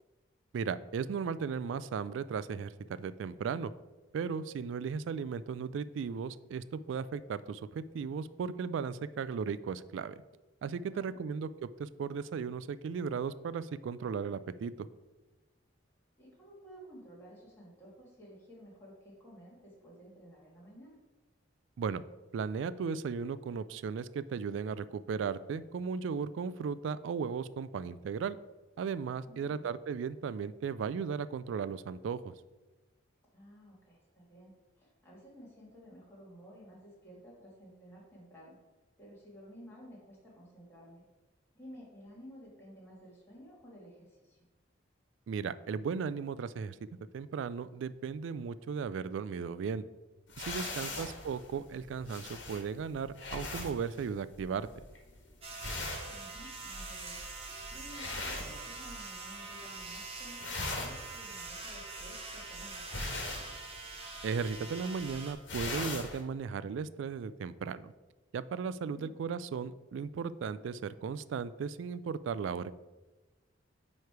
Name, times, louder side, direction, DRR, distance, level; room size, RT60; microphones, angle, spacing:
voice 1, 0.5-3.7 4.1-10.2 10.6-14.9 21.8-22.0 22.3-28.4 28.8-32.2 45.3-46.8 47.1-49.8 50.4-54.7 64.2-67.9 68.3-72.7, right 6 dB, 80° right, 15 dB, 0.3 m, -36 dB
voice 2, 10.9-11.3 16.2-21.0 29.2-29.7 33.3-38.6 39.0-41.0 41.5-44.4 56.1-63.2 68.9-69.2, equal, 10° left, -6 dB, 1.7 m, -53 dB
sound 1, 50.3-59.3 59.5-60.0 60.2-66.2, left 2 dB, 75° left, 1.4 m, -41 dB
sound 2, 55.4-65.3, right 3 dB, 30° right, 1.2 m, -44 dB
9.3 x 3.2 x 4.6 m, 1.1 s
head